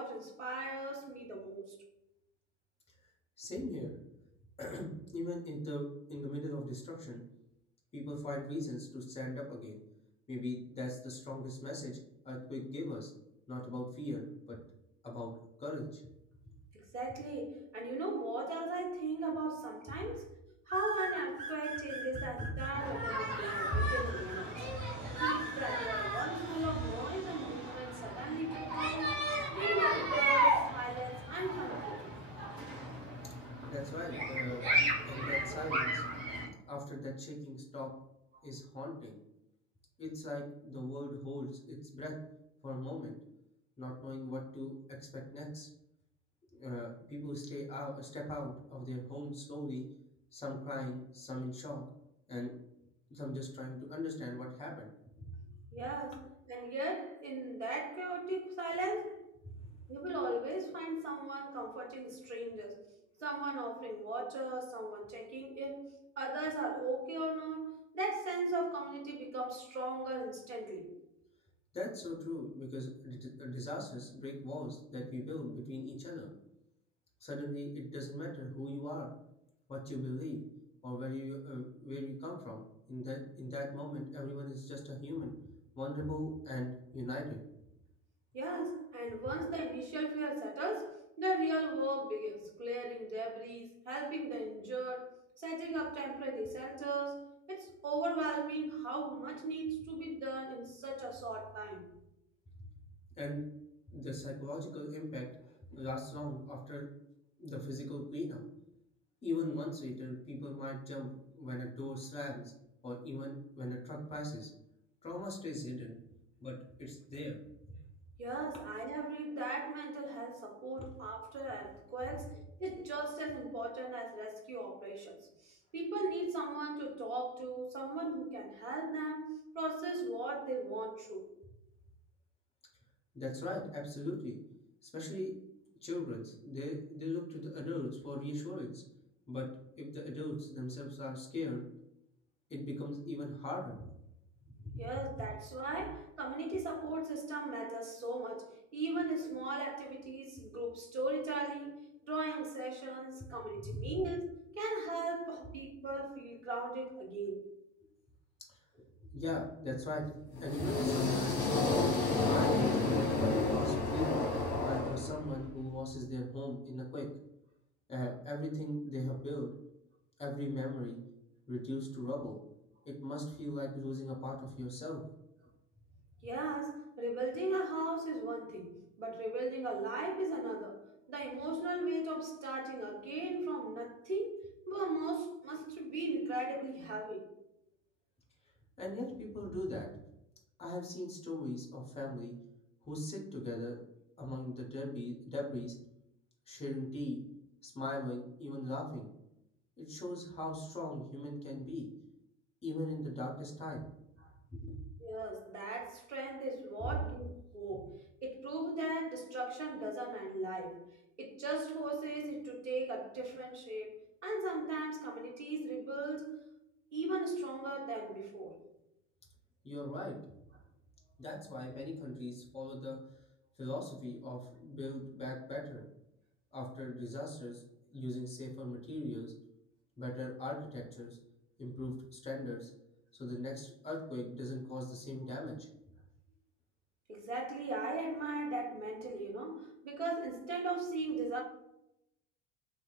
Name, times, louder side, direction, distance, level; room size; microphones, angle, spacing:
voice 1, 0.0-1.7 16.7-20.3 20.7-24.7 25.2-29.2 29.6-32.0 38.3-38.4 55.7-59.2 59.9-62.8 63.2-70.9 88.3-95.1 95.4-101.9 118.2-125.2 125.4-131.3 144.8-151.8 152.1-154.3 154.6-157.4 176.2-180.8 181.1-187.3 204.2-204.3 205.0-207.3 207.5-207.9 208.2-210.8 211.2-213.9 214.2-216.4 216.9-218.6 230.4-230.5 237.1-241.4, right 2 dB, 85° right, 0.6 m, -38 dB
voice 2, 3.4-4.0 4.6-7.2 7.9-9.8 10.3-12.0 12.2-13.1 13.5-14.6 15.0-15.3 15.6-16.0 16.5-16.6 22.4-22.6 24.7-24.9 26.6-26.7 33.7-34.6 35.1-36.0 36.7-37.9 38.4-39.2 40.0-42.2 42.6-43.2 43.8-45.7 46.5-49.8 50.3-51.8 52.3-52.5 53.1-54.9 55.2-55.3 55.7-55.9 59.5-59.6 71.7-76.3 77.2-79.1 79.7-80.4 80.8-85.3 85.8-87.4 103.2-103.4 103.9-106.9 107.4-108.4 109.2-111.1 111.3-112.5 112.8-114.5 115.0-116.0 116.4-117.4 120.8-120.9 133.1-134.4 134.8-135.3 135.8-138.8 139.3-139.5 139.8-141.6 142.5-143.8 144.5-145.0 153.6-153.9 158.5-158.6 159.1-161.5 162.3-164.2 164.6-167.0 167.9-169.5 170.2-171.0 171.5-172.4 172.9-175.0 188.8-189.9 190.6-192.3 192.8-193.8 194.2-195.7 196.5-197.2 197.6-199.1 199.8-201.9 202.6-203.9 204.5-204.8 206.8-207.0 207.7-207.8 219.6-220.1 221.2-223.0 223.6-225.8 226.5-227.6 227.9-229.3 230.0-231.2 231.6-232.7 233.1-235.7, left 1 dB, 20° left, 0.7 m, -40 dB
sound 1, 19.2-19.5 20.7-22.7 23.4-24.4 25.2-26.3, right 3 dB, 20° right, 0.8 m, -41 dB
sound 2, 22.7-36.5, right 1 dB, 40° right, 1.1 m, -35 dB
sound 3, 160.3-165.5, left 3 dB, 45° left, 0.9 m, -31 dB
2.9 x 2.3 x 2.4 m
figure-of-eight pair, 65°, 35 cm